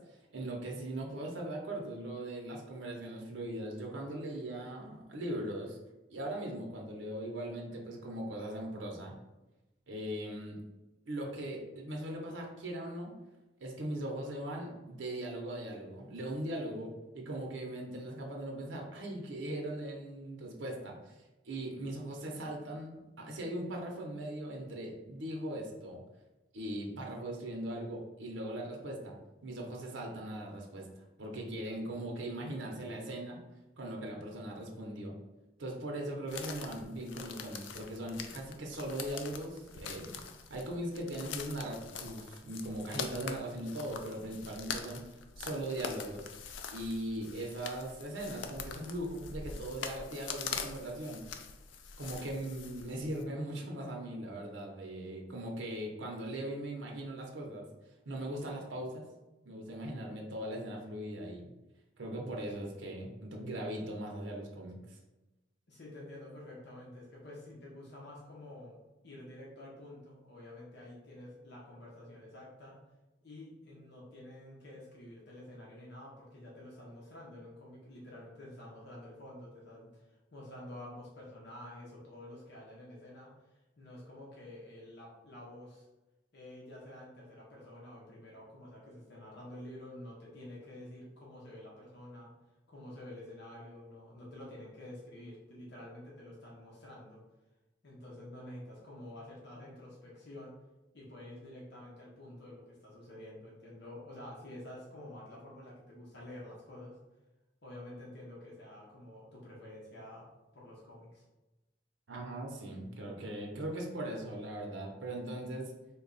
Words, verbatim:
En lo que sí no puedo estar de acuerdo es lo de las conversaciones fluidas. Yo cuando leía libros, y ahora mismo cuando leo igualmente pues como cosas en prosa, em, lo que me suele pasar, quiera o no, es que mis ojos se van de diálogo a diálogo. Leo un diálogo y como que mi mente no es capaz de no pensar, ay, ¿qué dijeron en respuesta? Y mis ojos se saltan. ah, Si hay un párrafo en medio entre dijo esto y párrafo escribiendo algo y luego la respuesta, mis ojos se saltan a la respuesta porque quieren como que imaginarse la escena con lo que la persona respondió. Entonces por eso creo que se van bien con los cómics, porque son casi que solo diálogos. eh, hay cómics que tienen sus narra- sus- como cajitas de narración y todo, pero principalmente son solo diálogos. Y esas escenas, como que ese flujo de que todo era diálogo y conversación, como que me sirve mucho más a mí, la verdad, de como que cuando leo y me imagino las cosas, no me gustan las pausas, me gusta imaginarme toda la escena fluida y creo que por eso es que gravito más hacia los cómics. Sí, te entiendo perfectamente. Es que pues si te gusta más como ir directo al punto, obviamente ahí tienes la conversación exacta y eh, no tienen que describirte el escenario ni nada porque ya te lo están mostrando. En un cómic literalmente te están mostrando el fondo, te están mostrando a ambos personajes o todos los que hayan en escena. No es como que eh, la, la voz eh, ya sea en tercera persona o en primera o como sea que se esté narrando el libro, no te tiene que decir cómo se ve la persona, cómo se ve el escenario, no, no te lo tienen que describir, te- literalmente te lo están mostrando. Entonces no necesitas como hacer toda esa introspección y pueden ir directamente al punto de lo que está sucediendo. Entiendo, o sea, si esa es como más la forma en la que te gusta leer las cosas, obviamente entiendo que sea como tu preferencia por los cómics. Ajá, sí, creo que, creo que es por eso, la verdad. Pero entonces,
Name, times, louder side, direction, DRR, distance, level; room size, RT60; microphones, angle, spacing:
voice 1, 0.0-5.8 6.1-9.1 9.9-10.6 11.1-13.1 13.6-26.0 26.5-29.2 29.4-30.9 31.2-33.4 33.8-35.1 35.6-40.2 40.5-45.0 45.4-46.3 46.7-51.2 52.0-57.6 58.1-59.1 59.4-61.4 62.0-65.0 112.1-115.7, right 1 dB, 85° right, 0 dB, 0.7 m, -39 dB
sound 1, 36.3-53.2, left 6 dB, 80° left, 0.4 m, -44 dB
voice 2, 65.7-68.8 69.0-72.8 73.2-85.9 86.3-92.3 92.7-97.2 97.8-100.5 100.9-107.0 107.6-110.3 110.5-111.2, left 1 dB, 65° left, -5 dB, 0.9 m, -49 dB
3.4 x 2.3 x 3.9 m, 1.0 s
head